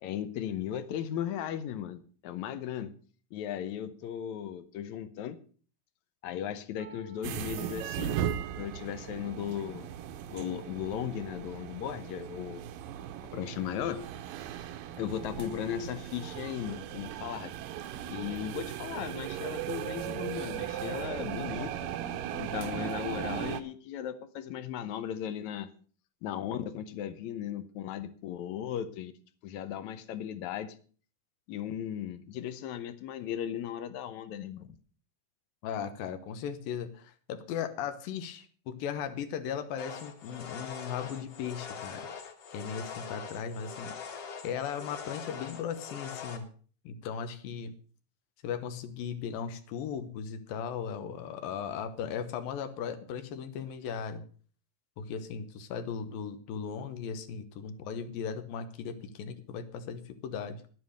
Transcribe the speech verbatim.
É, entre mil a três mil reais, né, mano? É uma grana. E aí eu tô, tô juntando. Aí eu acho que daqui uns dois meses assim, quando eu estiver saindo do, do, do long, né? Do longboard, o prancha maior, eu vou estar comprando essa ficha ainda, como falar. E vou te falar, mas ela não tem esse problema, achei ela bonita, tamanho na moral, e que já dá pra fazer umas manobras ali na, na onda quando estiver vindo, indo pra um lado e pro outro, e tipo, já dá uma estabilidade e um direcionamento maneiro ali na hora da onda, né, mano? Ah, cara, com certeza. É porque a, a fish, porque a rabita dela parece um, um- um rabo de peixe, cara. Que é meio assim pra trás, mas assim, ela é uma prancha bem grossinha, assim. Então acho que você vai conseguir pegar uns tubos e tal. É, o- a, a- a- é a famosa pro- prancha do intermediário. Porque assim, tu sai do, do, do long e assim, tu não pode ir direto pra uma quilha pequena que tu vai te passar dificuldade.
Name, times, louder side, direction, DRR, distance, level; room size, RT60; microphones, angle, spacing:
voice 1, 0.0-2.9 3.3-5.4 6.2-8.2 8.5-9.9 10.3-12.6 13.3-14.1 15.0-17.5 18.1-21.7 22.3-25.7 26.2-29.1 29.4-30.8 31.5-34.7, left 10 dB, 70° left, 13 dB, 1.9 m, -36 dB
sound 1, 6.8-9.7, right 4 dB, 35° right, 1.1 m, -54 dB
sound 2, 7.2-23.6, right 11 dB, 80° right, 2.5 m, -37 dB
voice 2, 35.6-46.5 46.8-47.7 48.4-54.2 55.0-60.6, left 7 dB, 90° left, 8 dB, 2.8 m, -37 dB
sound 3, 39.8-46.4, left 6 dB, 50° left, 2.6 m, -43 dB
10.5 x 9.4 x 6.4 m, 0.42 s
omnidirectional pair, 4.0 m